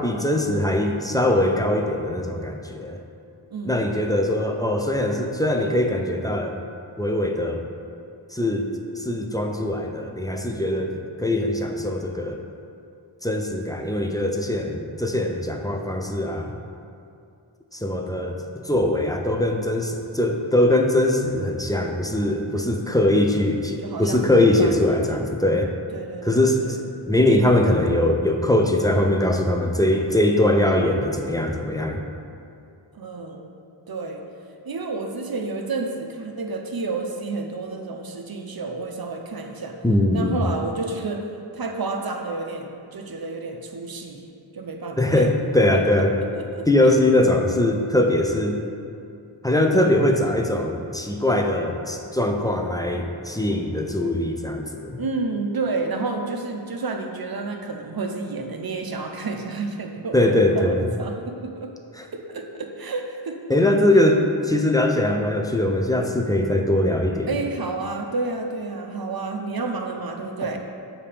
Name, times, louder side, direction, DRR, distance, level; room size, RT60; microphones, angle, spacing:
voice 1, 0.0-3.0 3.7-6.6 7.0-7.6 8.3-8.7 9.0-12.4 13.2-16.6 17.7-18.4 18.7-25.7 26.2-26.6 27.1-32.0 39.8-40.4 45.0-46.2 46.7-48.6 49.4-55.0 60.1-60.9 62.0-62.1 63.5-67.3, left 1 dB, 10° left, 2 dB, 0.5 m, -21 dB
voice 2, 23.8-24.2 24.6-25.3 25.9-26.8 32.9-33.5 33.9-34.2 34.6-39.8 40.1-41.3 41.5-45.3 46.3-46.9 49.7-49.8 55.0-61.7 62.1-63.6 67.3-70.6, right 3 dB, 50° right, 3 dB, 0.7 m, -30 dB
7.1 x 2.9 x 5.0 m, 2.5 s
cardioid pair, 40°, 49 cm